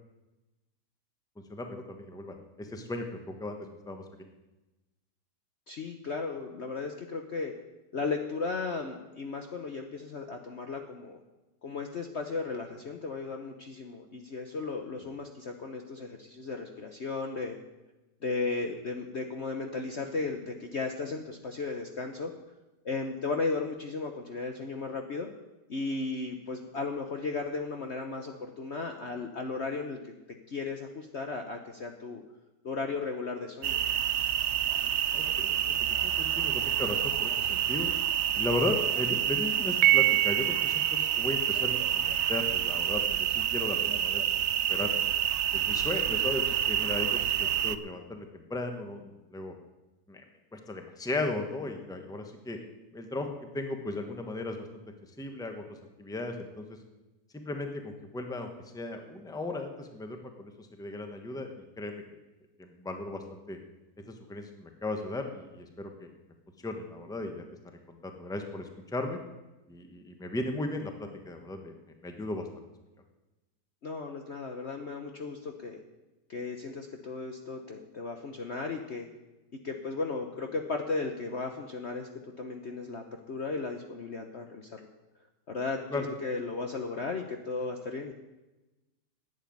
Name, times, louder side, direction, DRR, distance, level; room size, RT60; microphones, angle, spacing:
voice 1, 1.5-3.5 3.9-4.3 35.1-35.7 36.0-37.9 38.3-44.2 44.7-44.9 45.5-49.5 50.1-50.2 50.5-52.6 52.9-54.7 55.2-55.6 56.0-56.6 57.3-58.5 58.7-62.0 62.6-63.6 64.1-66.1 66.6-67.4 68.0-69.2 69.7-71.7 72.0-72.4 85.9-86.0, left 2 dB, 5° left, 4 dB, 1.1 m, -36 dB
voice 2, 5.7-7.5 7.9-11.2 11.6-17.6 18.2-22.3 22.8-25.3 25.7-30.1 30.5-32.2 32.6-33.8 73.8-75.8 76.3-79.1 79.6-84.9 85.5-88.1, left 4 dB, 45° left, 4 dB, 1.0 m, -35 dB
sound 1, 33.6-47.8, right 10 dB, 90° right, 0.6 m, -28 dB
Piano, 39.8-40.9, right 16 dB, 65° right, 0.8 m, -24 dB
11.0 x 8.3 x 9.4 m, 1.1 s
omnidirectional pair, 1.8 m